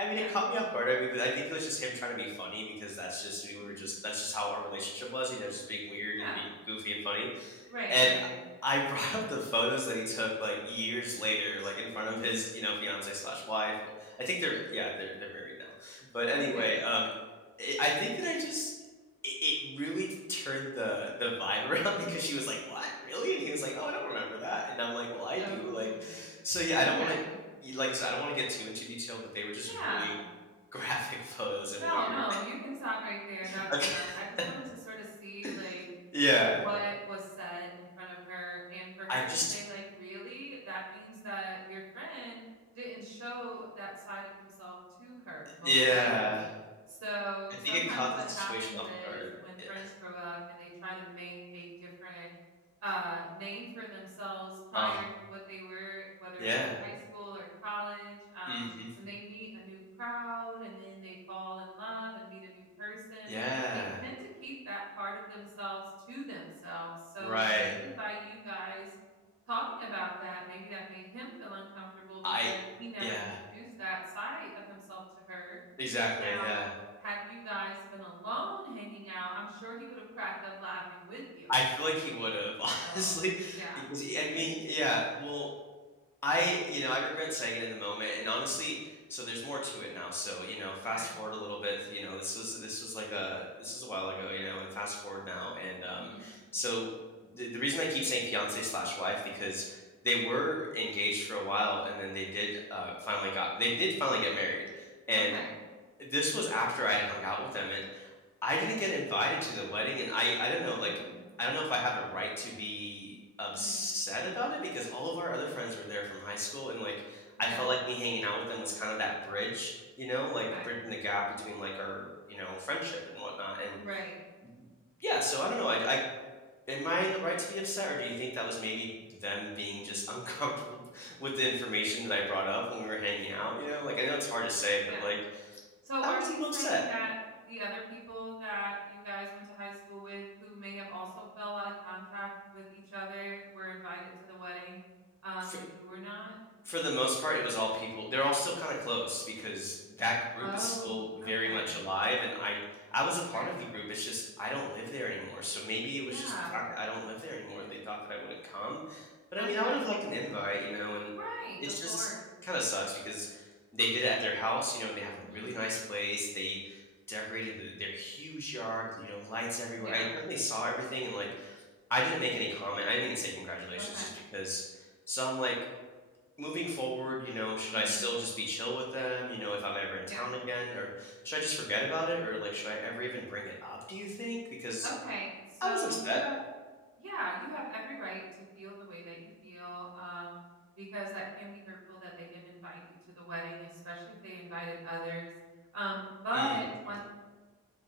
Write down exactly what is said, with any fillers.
I mean, it caught me off guard. I mean, I think it was just him trying to be funny because that's just we were just that's just how our relationship was. You know, just being weird and Yeah. being goofy and funny. Right, And right. I brought up the photos that he took like years later, like in front of his, you know, fiance slash wife. I think they're yeah, they're they're married now. But anyway, Okay. um, I I think that I just it, it really turned the the vibe around because she was like, "What, really?" And he was like, "Oh, I don't remember that." And I'm like, "Well, I do." Like, Oh. so yeah, I don't want Okay. to like so I don't want to get too into detail, but they were just Yeah. really graphic photos and No, weird. no, you can stop right there. That's Okay. enough. I just wanted to sort of see, like, Yeah. what was said in front of her, and for I her to say, just like, "Really?" That means that your friend didn't show that side of himself to her, most likely. yeah. So, I think it sometimes caught the what situation happens off is guard. when Yeah. friends grow up and they try to make a different, uh, name for themselves prior Oh, to what they were, whether it's in yeah. high school or college, um, Mhm. when they meet a new crowd and then they fall in love and meet a new person, they Yeah. tend to keep that part of themselves to themselves. So Right. maybe by you guys talking about that, maybe that made him feel uncomfortable I because he never yeah. introduced that side of himself to her. Exactly, Now, yeah. had you guys been alone hanging out, I'm sure he would have cracked up laughing with you. I feel like he would've, So, honestly, yeah. because he I mean, yeah, well, I you know, I regret saying it in the moment, and honestly so there's more to it now, so, you know, fast Okay. forward a little bit, you know, this was this was like a this was a while ago, you know, and fast forward now, and, um, Mhm. so the the reason I keep saying fiance slash wife because they were engaged for a while, and then they did, uh, finally got they did finally get married, and Okay. this was after I had hung out with them, and I didn't get invited to the wedding, and I I don't know, like, Ooh. I don't know if I have the right to be Mhm. upset about it because all of our other friends were there from high school, and, like, I felt Yeah. like me hanging out with them was kind of that bridge, you know, like, Okay. bridging the gap between, like, our, you know, friendship and whatnot, and Right. yeah, so I don't know, I I am I in the right to be upset, or do you think that was maybe them being just uncomfortable with the information that I brought up when we were hanging out, you know? Like, I know it's hard to say, but, Yeah. like, So I are was a you little saying upset. that the other people that you guys went to high school with who may have also fell out of contact with each other were invited to the wedding, um, but you were not? For the most part, it was all people they're all still kinda close because that group is still Oh, very much okay. alive, and I I was a part of Okay. the group, it's just I don't live there anymore, so maybe it was just the Yeah. fact that I don't live there anymore, they thought that I wouldn't come, but I mean, I would've Okay. liked an invite, you know, and Right, it's of just course. kinda sucks because they did it at their house, you know, they have a really nice Mhm. place, they decorated the their huge yard, you know, lights everywhere, I Yeah. definitely saw everything, and, like, I didn't make any comment, I didn't even say congratulations just Okay. because so I'm like, moving forward, you know, should I Mhm. still just be chill with them, you know, if I'm ever in Yeah. town again, or should I just forget about it, or, like, should I ever even bring it up, do you think? Because Okay. I was So you upset. have Yeah, you have every right to feel the way that you feel, um, because that can be hurtful that they didn't invite you to the wedding, especially if they invited others. Um, but Mm. one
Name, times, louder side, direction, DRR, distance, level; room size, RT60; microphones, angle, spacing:
voice 1, 0.0-7.6 7.9-8.1 8.6-17.1 17.6-18.7 19.2-27.2 27.6-30.1 30.7-32.2 33.4-34.2 35.4-35.7 36.1-36.6 39.1-39.4 45.6-46.4 47.6-49.3 49.6-49.7 54.7-55.0 56.4-56.8 58.5-58.9 63.3-64.0 67.2-67.7 72.2-72.5 73.0-73.4 75.8-76.7 81.5-83.6 83.9-85.5 86.2-96.9 97.3-105.4 106.0-108.1 108.4-110.9 111.4-119.7 120.0-123.8 124.6-124.7 125.0-126.0 126.7-128.9 129.2-135.6 136.0-136.8 145.5-145.6 146.7-161.1 161.6-162.1 162.4-163.5 163.7-171.6 171.9-174.6 175.1-175.5 176.4-184.9 185.6-186.2 196.3-196.6, left 1 dB, 10° left, -2 dB, 0.5 m, -34 dB
voice 2, 6.1-6.5 7.7-8.3 12.1-12.3 16.3-16.7 25.4-26.3 26.8-27.2 29.6-30.2 31.8-35.8 36.6-42.4 42.7-46.5 46.9-52.3 52.8-58.6 59.0-63.3 63.7-68.9 69.5-75.6 75.9-76.7 77.0-81.5 82.8-83.1 83.5-83.9 84.3-84.4 90.8-91.1 96.0-96.4 105.1-105.5 110.8-111.3 113.5-113.8 117.4-117.6 120.3-120.7 123.8-124.2 129.7-129.8 134.8-135.2 135.8-137.1 137.4-144.8 145.2-146.4 150.4-151.7 153.3-153.5 156.0-156.7 159.4-159.8 161.1-162.2 165.2-165.6 169.7-170.1 173.7-174.2 177.7-178.0 180.0-180.3 184.8-186.4 187.0-188.2 188.5-190.4 190.8-195.3 195.7-197.0, right 1 dB, 80° right, -3 dB, 0.7 m, -40 dB
4.4 x 2.1 x 3.2 m, 1.3 s
head